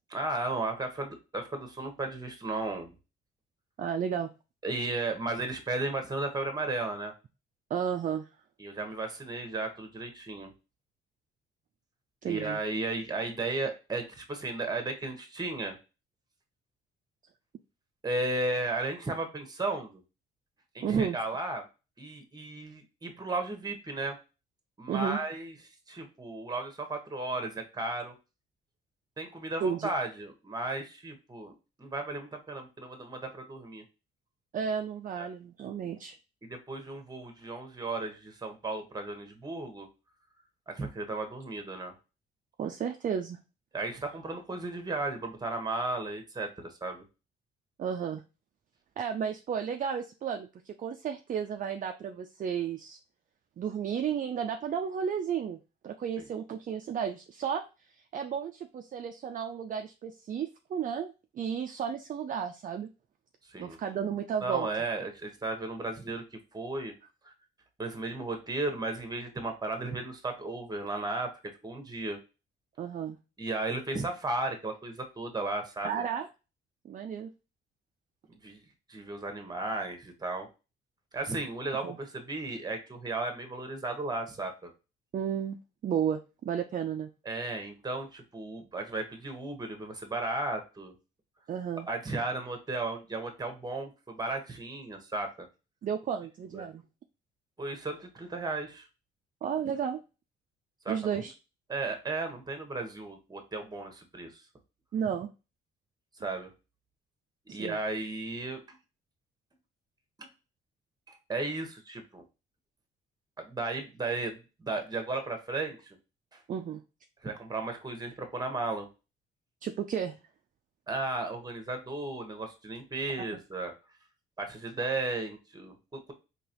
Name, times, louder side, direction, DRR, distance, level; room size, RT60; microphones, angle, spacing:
voice 1, 0.1-3.0 4.6-7.1 8.6-10.5 12.2-15.8 18.0-20.0 20.7-21.6 22.0-24.2 24.8-25.5 25.9-28.1 29.2-33.8 35.2-35.3 36.4-39.9 40.7-41.9 43.7-47.0 63.5-63.8 64.4-66.2 66.5-66.9 67.2-67.3 67.8-72.2 73.4-76.0 78.3-78.6 78.9-80.5 81.1-84.7 87.2-90.9 91.9-95.5 96.6-96.7 97.6-98.9 100.8-101.0 101.7-104.4 106.2-106.5 107.5-108.8 110.2-110.3 111.1-112.2 113.4-116.0 116.3-116.4 117.2-118.9 120.9-123.7 124.4-126.1, right 2 dB, 20° right, 6 dB, 1.0 m, -35 dB
voice 2, 3.8-4.3 7.7-8.3 12.2-12.6 20.8-21.2 24.9-25.2 29.6-29.9 34.5-36.1 42.6-43.4 47.8-48.2 49.0-53.0 53.6-57.6 57.9-62.9 63.6-64.7 72.8-73.2 75.8-76.3 76.8-77.3 81.8-82.0 85.1-85.6 85.8-87.1 91.5-91.9 95.8-96.8 99.4-100.0 100.9-101.3 104.9-105.3 107.5-107.8 116.5-116.8 119.6-120.1 123.3-123.4, right 8 dB, 40° right, 6 dB, 0.4 m, -33 dB
3.9 x 2.9 x 2.9 m, 0.30 s
cardioid pair, 90°, 20 cm